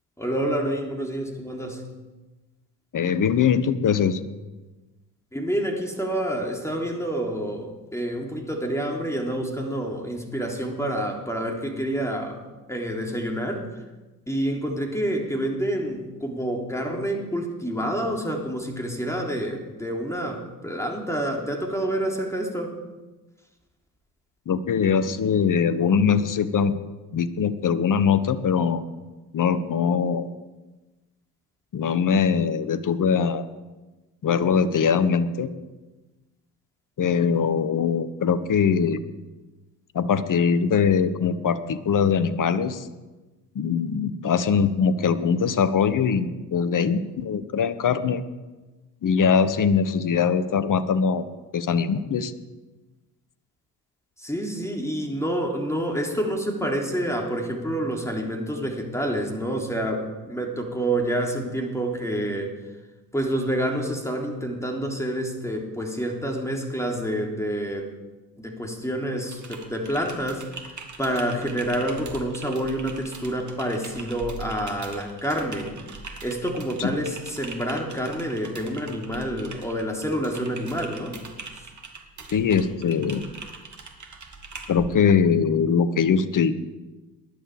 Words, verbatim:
Hola, hola, Nain, buenos días, ¿cómo andas? Eh, bien, bien, ¿y tú qué haces? Bien, bien, aquí estaba, estaba viendo eh, un poquito, tenía hambre y andaba buscando inspiración para, para ver qué quería eh, desayunar y encontré que, que venden como carne cultivada, o sea, como si creciera de, de una planta. ¿Te ha tocado ver acerca de esto? Creo que hace algunos meses sí plan- vi como que alguna nota, pero no, no, no me detuve a verlo detalladamente. Pero creo que a partir de como partículas de animales mm, hacen como que algún desarrollo y pues de ahí eh, crean carne y ya sin necesidad de estar matando pues, animales. Sí, sí, y no, no, esto no se parece a, por ejemplo, los alimentos vegetales, ¿no? O sea, me tocó ya hace un tiempo que, pues, los veganos estaban intentando hacer, este, pues, ciertas mezclas de, de, de cuestiones de, de plantas para generar algo con un sabor y una textura parecido a la carne. Esto como tal es sembrar carne de, de un animal o de las células de un animal, ¿no? Sí, este, creo que lo que ellos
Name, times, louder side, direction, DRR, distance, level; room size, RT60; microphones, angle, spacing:
voice 1, 0.2-1.8 5.3-12.4 12.7-13.6 14.3-22.7 54.2-62.5 63.1-67.9 68.4-70.4 71.0-75.7 76.2-81.2, right 1 dB, 5° left, 1 dB, 3.6 m, -28 dB
voice 2, 2.9-4.2 24.5-26.7 27.1-28.8 29.3-30.3 31.7-33.4 34.2-35.5 37.0-39.0 39.9-42.9 43.5-48.2 49.0-51.2 51.5-52.3 76.8-76.9 82.3-83.2 84.7-86.5, left 6 dB, 40° left, 13 dB, 1.2 m, -22 dB
Typing, 69.2-84.9, right 4 dB, 35° right, 2.5 m, -42 dB
20.0 x 11.5 x 5.0 m, 1.2 s
figure-of-eight pair, 50°, 49 cm